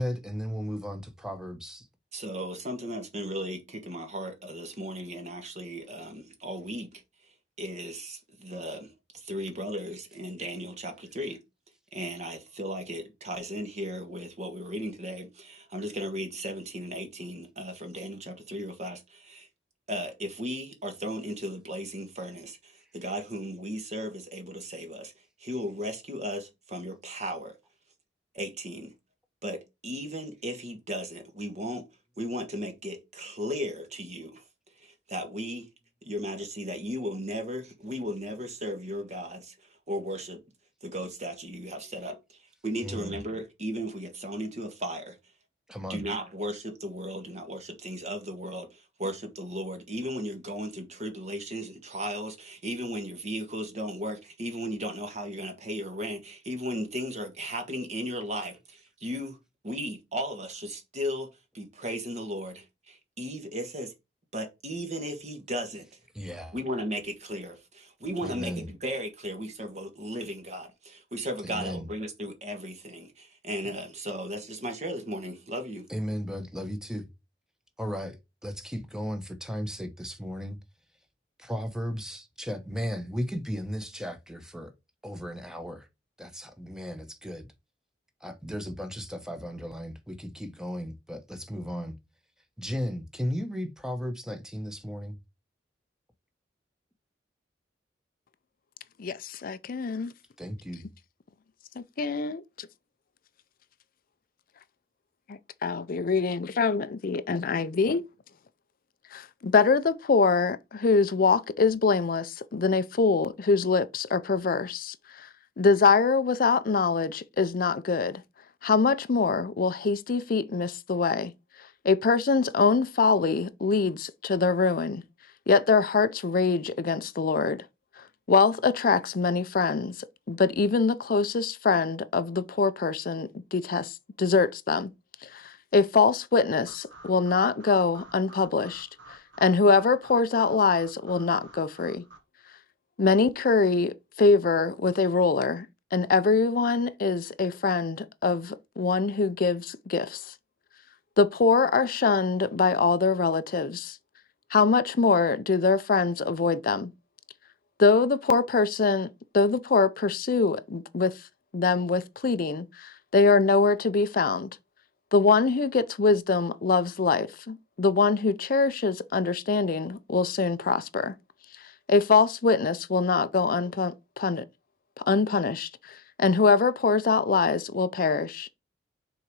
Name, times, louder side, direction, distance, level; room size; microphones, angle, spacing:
voice 1, 0.0-1.9 42.8-43.2 45.7-46.0 66.1-66.6 68.2-68.7 71.4-71.9 75.9-77.1 77.8-80.6 81.4-84.7 85.0-85.9 86.2-87.5 88.2-92.0 92.6-95.2 100.4-100.9, equal, 5° right, 1.0 m, -35 dB
voice 2, 2.1-7.0 7.6-11.4 11.9-19.5 19.9-25.1 25.4-27.5 28.3-28.9 29.4-31.8 32.2-34.4 34.8-35.7 36.0-40.4 40.8-45.2 45.9-59.4 59.6-63.9 64.3-65.9 66.5-75.8, equal, 40° right, 1.6 m, -36 dB
voice 3, 99.0-100.1 101.8-102.4 105.3-108.0 109.1-115.3 115.6-118.2 118.6-121.3 121.8-125.0 125.5-127.6 128.3-130.0 130.3-133.9 134.2-134.9 135.2-135.4 135.7-142.0 143.0-145.7 145.9-150.2 151.2-154.0 154.5-156.9 157.8-159.1 159.3-161.2 161.5-164.5 165.1-171.1 171.9-174.4 175.1-175.7 176.2-178.5, left 4 dB, 55° left, 0.5 m, -23 dB
sound 1, 136.7-142.2, right 2 dB, 80° right, 1.8 m, -51 dB
6.5 x 4.0 x 4.7 m
head